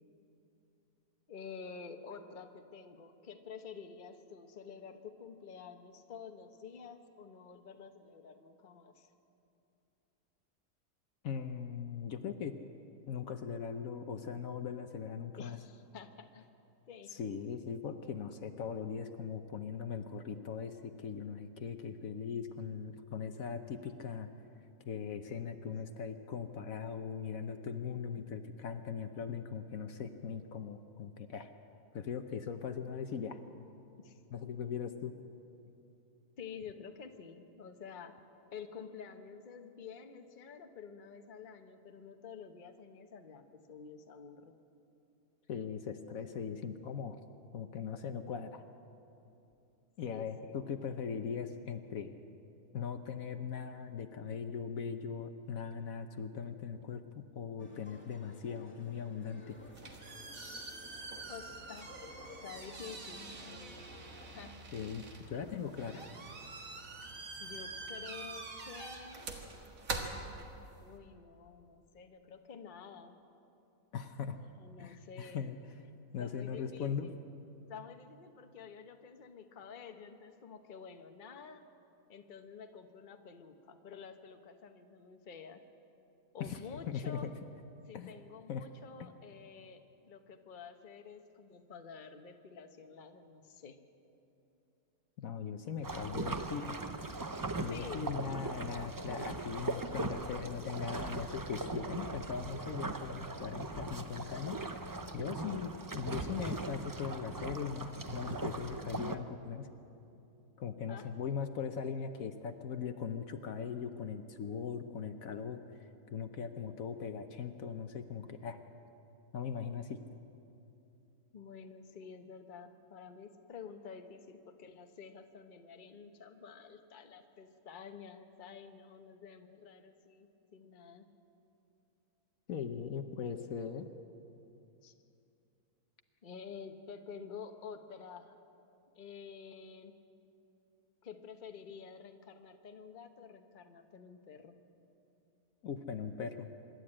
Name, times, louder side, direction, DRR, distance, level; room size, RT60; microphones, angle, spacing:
voice 1, 1.3-9.1 15.4-16.5 16.9-17.1 25.6-25.7 34.0-34.2 36.4-38.2 38.5-44.5 50.1-50.6 60.3-61.0 61.3-62.0 62.4-63.3 64.3-64.6 67.4-69.2 70.8-73.2 74.6-75.4 76.2-77.2 77.7-81.6 82.1-85.6 86.3-87.3 87.9-93.8 97.7-98.1 110.9-111.1 121.3-131.1 134.8-134.9 136.2-138.4 138.9-139.9 141.0-144.6, left 6 dB, 35° left, 6 dB, 1.0 m, -50 dB
voice 2, 11.2-12.6 13.1-15.6 17.1-24.3 24.8-31.5 31.9-33.4 34.3-35.1 45.5-47.2 47.5-48.6 50.0-52.2 52.7-59.6 64.7-66.1 73.9-74.4 74.8-75.6 76.1-77.1 86.4-86.6 86.9-87.3 87.9-88.1 88.5-88.6 95.2-96.8 97.6-104.7 105.1-109.7 110.6-115.6 116.1-118.6 119.3-120.0 132.5-133.9 145.6-146.5, left 7 dB, 65° left, 7 dB, 1.2 m, -40 dB
sound 1, 57.6-64.5, left 3 dB, 5° left, 1.8 m, -55 dB
sound 2, 59.5-71.0, right 3 dB, 60° right, 2.1 m, -45 dB
sound 3, 95.8-109.1, right 2 dB, 30° right, 0.3 m, -40 dB
25.5 x 11.5 x 8.8 m, 2.7 s
omnidirectional pair, 1.6 m